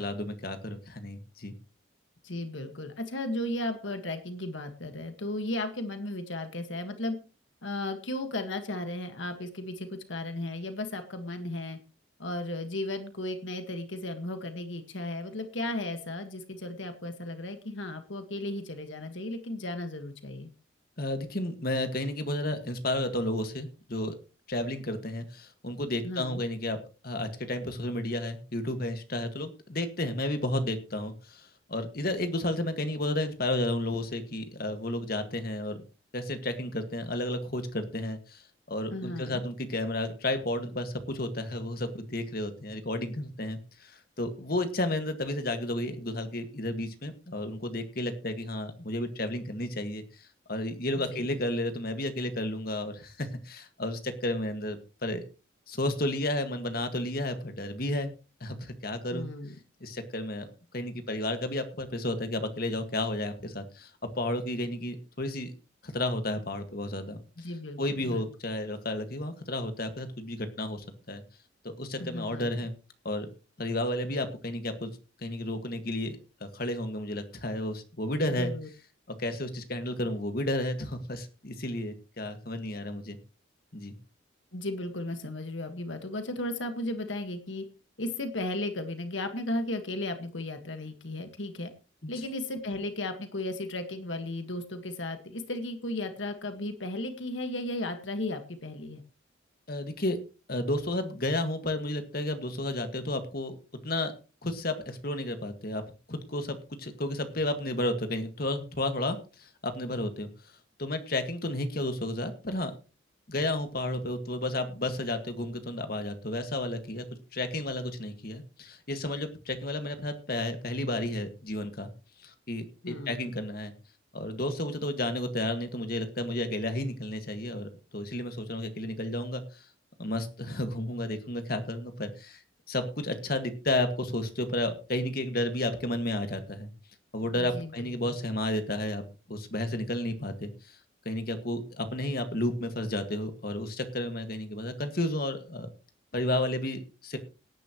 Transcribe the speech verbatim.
ला दो, मैं क्या करूँ क्या नहीं? जी। जी, बिल्कुल। अच्छा, जो ये आप ट्रैकिंग की बात कर रहे हैं, तो ये आपके मन में विचार कैसे आया? मतलब अ, क्यों करना चाह रहे हैं आप? इसके पीछे कुछ कारण है या बस आपका मन है और जीवन को एक नए तरीके से अनुभव करने की इच्छा है? मतलब क्या है ऐसा जिसके चलते आपको ऐसा लग रहा है कि हाँ, आपको अकेले ही चले जाना चाहिए लेकिन जाना ज़रूर चाहिए? अ, देखिए मैं कहीं न कहीं बहुत ज़्यादा इंस्पायर हो जाता हूँ लोगों से जो ट्रैवलिंग करते हैं। उनको देखता हूँ हाँ, कहीं न कहीं आप अ, आज के टाइम पे सोशल मीडिया है, यूट्यूब है, इंस्टा है, तो लोग देखते हैं, मैं भी बहुत देखता हूँ। और इधर एक दो साल से मैं कहीं न कहीं बहुत ज़्यादा इंस्पायर हो जा रहा हूँ उन लोगों से कि अ, वो लोग जाते हैं और कैसे ट्रैकिंग करते हैं, अलग-अलग खोज करते हैं और हाँ, उनके हाँ। साथ उनकी कैमरा, ट्राइपॉड उनके पास सब कुछ होता है, वो सब कुछ देख रहे होते हैं, रिकॉर्डिंग करते हैं। तो वो इच्छा मेरे अंदर तभी से जागृत हो गई एक दो साल के इधर बीच में और उनको देख के लगता है कि हाँ, मुझे भी ट्रैवलिंग करनी चाहिए। और ये लोग जी। अकेले कर ले रहे, तो मैं भी अकेले कर लूँगा और और उस चक्कर में अंदर पर सोच तो लिया है, मन बना तो लिया है, पर डर भी है। अब क्या करूँ? हुँ। इस चक्कर में कहीं न कहीं परिवार का भी आपके ऊपर प्रेशर होता है कि आप अकेले जाओ, क्या हो जाए आपके साथ? अब पहाड़ों की कहीं न कहीं थोड़ी-सी खतरा होता है पहाड़ों पे बहुत ज़्यादा। जी, कोई बिल्कुल, भी हो, बिल्कुल। चाहे लड़का-लड़की, वहाँ खतरा होता है, आपके साथ कुछ भी घटना हो सकता है। तो उस चक्कर में हाँ, और डर हाँ। है और परिवार वाले भी आपको कहीं न कहीं आपको कहीं न कहीं रोकने के लिए अ, खड़े होंगे मुझे लगता है, उस वो भी डर है। ज़रूर। और कैसे उस चीज़ को हैंडल करूँ वो भी डर है, तो बस इसीलिए क्या समझ नहीं आ रहा मुझे। जी। जी, बिल्कुल, मैं समझ रही हूँ आपकी बातों को। अच्छा, थोड़ा-सा आप मुझे बताएँगे कि इससे पहले कभी ना कि आपने कहा कि अकेले आपने कोई यात्रा नहीं की है, ठीक है। जी। लेकिन इससे पहले क्या आपने कोई ऐसी ट्रैकिंग वाली दोस्तों के साथ इस तरह की कोई यात्रा कभी पहले की है या ये यात्रा ही आपकी पहली है? अ, देखिए अ, दोस्तों के साथ गया हूँ पर मुझे लगता है कि आप दोस्तों के साथ जाते हो तो आपको उतना खुद से आप एक्सप्लोर नहीं कर पाते। आप खुद को सब कुछ क्योंकि सब पे आप निर्भर होते हो कहीं थोड़ा थोड़ा-थोड़ा आप निर्भर होते हो। तो मैं ट्रैकिंग तो नहीं किया दोस्तों के साथ पर हाँ, गया हूँ पहाड़ों पे तो बस आप बस से जाते हो घूम के तुरंत आप आ जाते हो, वैसा वाला किया है, कुछ ट्रैकिंग वाला कुछ नहीं किया है। ये समझ लो ट्रैकिंग वाला मेरे साथ पह पहली बार ही है जीवन का कि एक ट्रैकिंग हाँ। करना है। और दोस्त से पूछा तो वो जाने को तैयार नहीं, तो मुझे लगता है मुझे अकेला ही निकलने चाहिए और तो इसीलिए मैं सोच रहा हूँ कि अकेले निकल जाऊँगा। मस्त घूमूँगा, देखूँगा क्या करूँगा पर सब कुछ अच्छा दिखता है आपको सोचते हो पर कहीं न कहीं एक डर भी आपके मन में आ जाता है। और वो डर जी, आपको कहीं न कहीं बिल्कुल। बहुत सहमा देता है, आप उस भय से निकल नहीं पाते। कहीं न कहीं आपको अपने ही आप लूप में फँस जाते हो और उस चक्कर में मैं कहीं न कहीं बड़ा कन्फ्यूज़ हूँ और अ, परिवार वाले भी से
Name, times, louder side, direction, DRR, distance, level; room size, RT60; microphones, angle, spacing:
voice 1, 0.0-1.5 21.0-24.2 24.5-35.8 36.1-38.4 38.7-55.2 55.7-58.1 58.4-59.3 59.8-60.5 60.7-63.9 64.2-65.5 65.8-67.2 67.8-71.2 71.6-72.7 73.1-73.3 73.6-78.5 79.2-83.2 83.7-83.9 99.7-100.2 100.5-103.6 103.8-104.1 104.4-105.8 106.1-110.3 110.8-112.7 113.3-117.1 117.3-121.9 122.2-123.7 124.1-129.6 130.0-132.4 132.7-136.7 137.1-139.0 139.3-140.8 141.1-145.7 146.1-147.2, left 1 dB, 50° left, 7 dB, 1.9 m, -32 dB
voice 2, 2.2-7.2 7.6-11.8 12.2-20.5 26.0-26.4 38.9-39.4 50.9-51.3 59.1-59.5 67.4-68.2 72.0-72.6 78.3-78.7 84.5-87.6 88.0-91.7 92.1-99.0 122.8-123.3 137.4-138.2, left 1 dB, 75° left, 7 dB, 1.7 m, -35 dB
17.5 x 10.0 x 3.1 m, 0.33 s
head